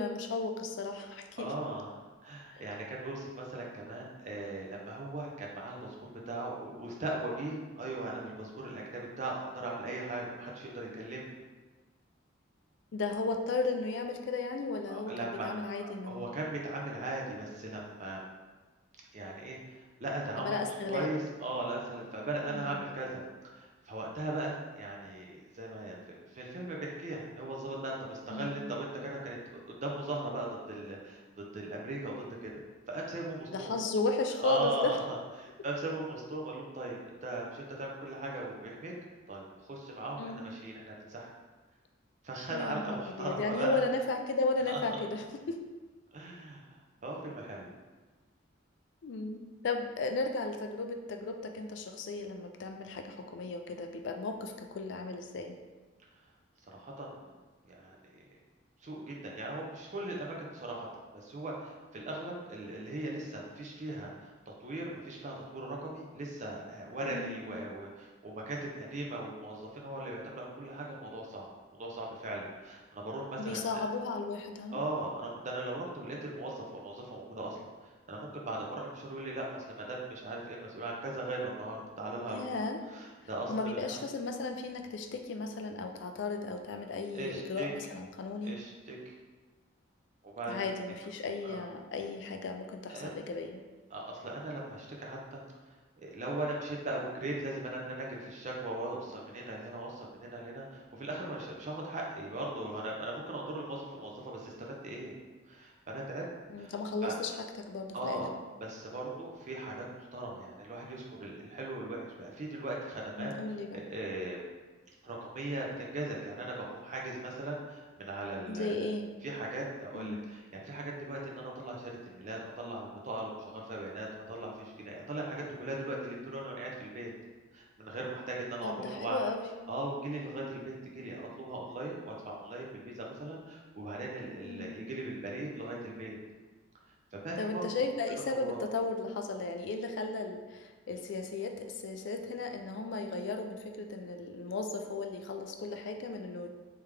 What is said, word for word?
مشوّق الصراحة، احكِ لي. آه، يعني كان بيوصف مثلًا كمان آآ لمّا هو كان معاه الباسبور بتاعه و واستقوى بيه أيوه، يعني بالباسبور الأجنبي بتاعه أقدر أعمل أي حاجة، ما حدش يقدر يكلمني. ده هو اضطر إنه يعمل كده يعني والّا هو آه، كان لمّا بيتعامل عادي إن هو هو كان بيتعامل عادي، بس لمّا يعني إيه، لقى لمّا لقى تعامله استغلال؟ كويس آه، لقى استغلال فبدأ أنا إمم. هاعمل كذا، فوقتها بقى يعني زي ما ف في الفيلم بيحكيها، هو الضابط بقى أنت مستغل أنت إمم. وأنت كده كانت قدّام مظاهرة بقى ضد ال ضد الأمريكا وضد كده، فقام سايبهم ده وسطهم. حظه وِحِش خالص ده. آه، قام سايبهم وسطهم وقال لهم: "طيب أنت مش أنت تعمل كل حاجة ويحميك، طيب خُش معاهم إحنا إمم. ماشيين، إحنا هننسحب." فخَد يا علقة نهار أبيض! محترمة يعني هو بقى. لا نافع كده ولا نافع كده. هو فيلم حلو. إمم. طب نرجع لتجربة تجربتك أنت الشخصية لمّا بتعمل حاجة حكومية وكده، بيبقى الموقف ككُل عامل إزاي؟ صراحةً يعني سوء جدًا، يعني هو مش كل الأماكن صراحةً، بس هو في الأغلب ال اللي هي لسه ما فيش فيها تطوير، ما فيش فيها تطوير رقمي، لسه آآ ورقي و إمم. و ومكاتب قديمة والموظفين هو اللي بيعتمد على كل حاجة، الموضوع صعب، الموضوع صعب فعلًا. أنا باروح مثلًا بيصعّبوها على الواحد ها؟ آه، أنا ده أنا لو رُحت ولقيت الموظف أو الموظفة موجودة أصلًا، أنا ممكن بعد ما أروح المشوار يقول لي لأ، أصل مدام مش عارف إيه المسؤولة عن كذا غايبة النهارده، تعالَ لها على طول. ياه! ده وما أصلًا ال بيبقاش آه. فاصل مثلًا في إنك تشتكي مثلًا أو تعترض أو تعمل أي إجراء اشتكي، مثلًا قانوني؟ اشتكي، وبعدين عادي ما ات فيش أي آه. أي حاجة ممكن تحصل آآ إيجابية؟ أ أصل أنا لمّا أشتكي حتى آآ لو أنا مشيت بقى وجريت لازم أنا إن أنا أجري في الشكوى وأوصل من هنا لهنا وأوصل من هنا لهنا، وفي الآخر مش مش هاخد حقي برضه، أنا أنا ممكن أضُر الموظف والموظفة بس استفدت إيه؟ فأنا تعبت. إمم، أنت ما ف خلّصتش حاجتك برضه في الآخر. آه، بس برضه في حاجات محترمة، يعني الواحد يذكر ال الحلو والوحش، بقى في دلوقتي إمم، خدمات قُل لي بقى. آآ رقمية بتنجذب، يعني أنا باقوم حاجز مثلًا من على زي ال إيه؟ في حاجات هاقول إمم. لِك، يعني في حاجات دلوقتي إن أنا أطلّع شهادة الميلاد، أطلّع البطاقة لو مشغّل فيها بيانات، أطلّع فيش كده، أطلّع الحاجات دي كلّها دلوقتي إلكتروني وأنا قاعد في البيت، من غير ما أحتاج إن أنا طب ده أروح حلو وأعمل أوي. آه، وتيجي لي لغاية البيت، تيجي لي أطلبها أونلاين وأدفع أونلاين بالفيزا مثلًا، وبعدين ال ال إمم. ييجي لي بالبريد لغاية البيت، فبقى طب أنت شايف برضه بقى إيه في سبب تطوّرات. التطوّر اللي حصل، يعني إيه اللي خلّى ال السياسيات السياسات هنا إن هم يغيّروا من فكرة إن الموظف هو اللي يخلّص كل حاجة، من إنه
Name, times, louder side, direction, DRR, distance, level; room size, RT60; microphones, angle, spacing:
voice 1, 0.0-1.5 2.5-2.7 12.9-16.3 20.4-21.1 22.5-22.8 28.3-28.6 33.5-35.0 40.2-40.5 42.5-45.6 49.0-55.6 67.0-67.4 73.4-74.8 82.3-82.8 83.5-88.6 90.5-93.6 106.5-108.2 113.2-113.8 118.5-119.1 119.9-120.2 128.6-129.4 134.4-134.8 137.4-146.5, left 3 dB, 65° left, 5 dB, 0.4 m, -35 dB
voice 2, 1.4-1.9 2.2-11.4 14.9-15.6 15.8-18.2 19.1-20.6 20.9-23.2 23.5-32.6 32.9-33.7 34.4-38.9 39.3-41.3 42.2-43.8 44.7-44.8 46.1-46.6 47.0-47.7 56.7-57.3 57.7-58.2 58.8-64.3 64.6-73.8 74.7-82.5 82.9-84.0 87.1-87.7 88.4-89.1 90.2-90.6 91.4-91.6 92.9-93.1 93.9-95.4 96.0-105.1 105.5-106.3 106.6-106.7 107.0-107.1 107.9-108.3 108.6-114.4 115.0-118.8 119.2-127.1 127.5-129.2 129.7-136.2 137.1-137.8 138.3-138.6, right 2 dB, 40° right, -2 dB, 0.6 m, -39 dB
3.5 x 3.4 x 3.2 m, 1.3 s
head